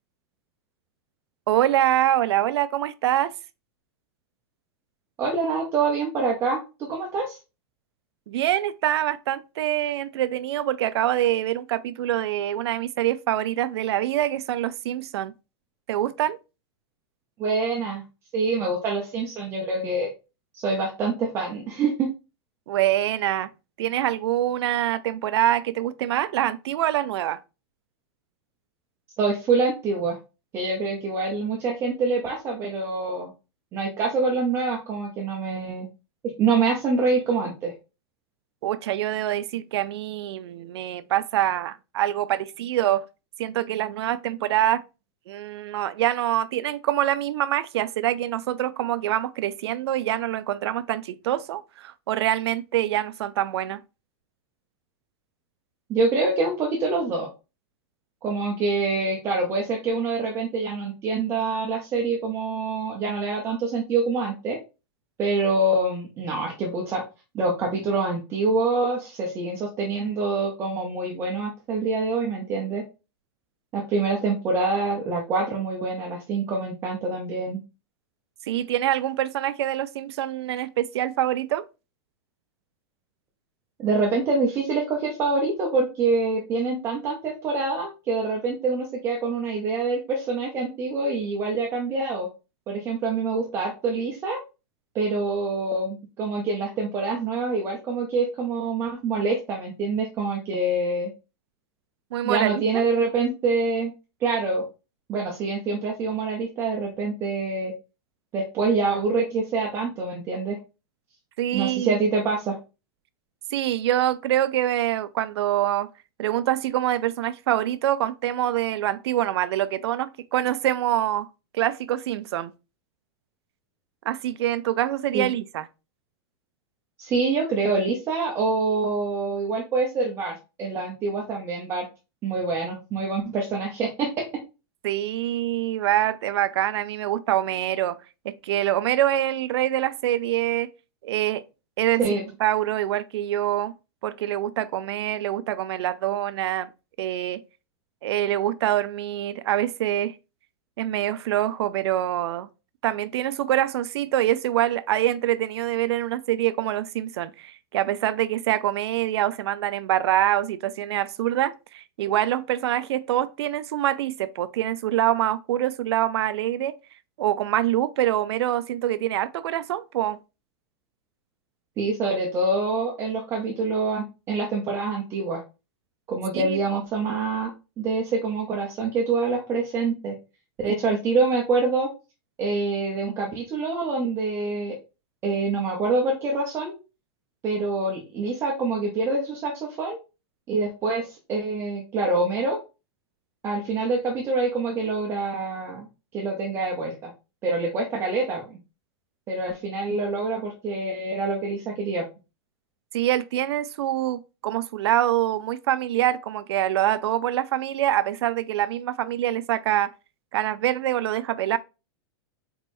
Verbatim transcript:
Hola, hola, hola, ¿cómo estás? Hola, ¿todo bien por acá? ¿Tú cómo estás? Bien, está bastante entretenido porque acabo de ver un capítulo de una de mis series favoritas de la vida, que son Los Simpson. ¿Te gustan? Buena, sí, me gustan los Simpsons, yo creo que soy bastante fan. Buena. ¿Tienes alguna temporada que te guste más? ¿Las antiguas o las nuevas? Soy full antigua, que yo creo que igual mucha gente le pasa, pero no hay caso con las nuevas, como que no me, no me hacen reír como antes. Pucha, yo debo decir que a mí me pasa algo parecido. Siento que las nuevas temporadas mm, no, ya no tienen como la misma magia. ¿Será que nosotros como que vamos creciendo y ya no lo encontramos tan chistoso? ¿O realmente ya no son tan buenas? Yo creo que es un poquito los dos, como que, claro, puede ser que uno de repente ya no entienda la serie como, ya no le haga tanto sentido como antes, pero no, es que pucha, los capítulos antiguos se siguen sosteniendo como muy buenos hasta el día de hoy, ¿me entiendes? Las primeras temporadas, la cuatro muy buena, la cinco me encanta también. ¿Sí? ¿Tienes algún personaje de los Simpson en especial favorito? De repente es difícil escoger favorito porque tienen tantas temporadas que de repente uno se queda con una idea del personaje antiguo y igual ya ha cambiado. Por ejemplo, a mí me gusta harto Lisa, pero como que en las temporadas nuevas igual como que es como más molesta, ¿me entiendes? Como que ¿Muy ya no moralista? tiene de repente, claro, bueno, si bien siempre ha sido moralista, de repente después ya aburre que sea tanto, ¿me entiendes? No sé si a Sí. ti te pasa. Sí, yo creo que cuando pregunto así como de personaje favorito, contemos de lo antiguo nomás, de lo que todos nos que- conocemos clásico Simpson. Así que en tu caso sería Sí. Lisa. Sí, yo creo, Lisa, o igual puede ser Bart, en las antiguas también, Bart, muy bueno, muy buen personaje. Sí, Bart es bacán, a mí me gusta Homero. Es que el Homero es el rey de la serie, eh, es el Sí, centauro igual que yo, porque le gusta comer, le gusta comer las donas, eh, eh, le gusta dormir, a veces es medio flojo, pero también tiene su corazoncito y eso igual hay entretenido de ver en una serie como Los Simpson, que a pesar de que sea comedia o se mandan embarradas o situaciones absurdas, igual los personajes todos tienen sus matices, pues tienen sus lados más oscuros, sus lados más alegres o con más luz, pero Homero siento que tiene harto corazón, pues. sí, sobre todo en los capítulos, an- en las temporadas antiguas, como que Sí, había po. mucho más de ese como corazón que tú hablas presente. De hecho, al tiro me acuerdo eh, de un capítulo donde, eh, no me acuerdo por qué razón, pero Lisa como que pierde su saxofón y después, eh, claro, Homero al final del capítulo ahí como que logra que lo tenga de vuelta, pero le cuesta caleta, po. Pero al final lo logra porque era lo que Lisa quería. Sí, él tiene su, como su lado muy familiar, como que lo da todo por la familia, a pesar de que la misma familia le saca canas verdes o lo deja pelar.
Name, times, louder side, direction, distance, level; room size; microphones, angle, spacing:
voice 1, 1.5-3.3 8.3-15.3 15.9-16.4 22.7-23.5 23.8-27.4 38.6-43.0 43.4-44.8 45.3-53.8 78.5-81.7 102.1-102.6 111.4-112.0 113.5-115.9 116.2-121.3 121.5-122.5 124.0-125.7 134.8-138.0 138.2-140.7 141.0-141.4 141.8-143.7 144.0-146.7 147.0-147.4 148.0-150.1 150.8-152.5 152.8-166.7 167.2-170.2 176.3-176.8 180.7-180.8 202.9-209.9 210.3-211.6, right 13 dB, 75° right, 0.4 m, -25 dB
voice 2, 5.2-7.4 17.4-18.0 18.3-20.1 20.5-22.1 29.2-30.2 30.5-33.3 33.7-35.9 36.4-37.7 55.9-57.3 58.2-64.6 65.2-67.0 67.3-72.8 73.7-77.6 83.8-92.3 92.7-94.4 94.9-101.1 102.2-103.9 104.2-104.6 105.1-107.7 108.3-110.6 111.5-112.6 125.1-125.3 127.0-131.9 132.2-134.3 142.0-142.2 171.8-175.4 176.1-177.5 177.8-180.1 180.6-181.9 182.4-184.8 185.2-186.7 187.4-190.0 190.5-192.6 193.4-195.9 196.1-197.1 197.4-198.4 199.3-202.0, right 3 dB, 20° right, 0.6 m, -25 dB
4.2 x 3.4 x 2.6 m
supercardioid pair, 170°, 14 cm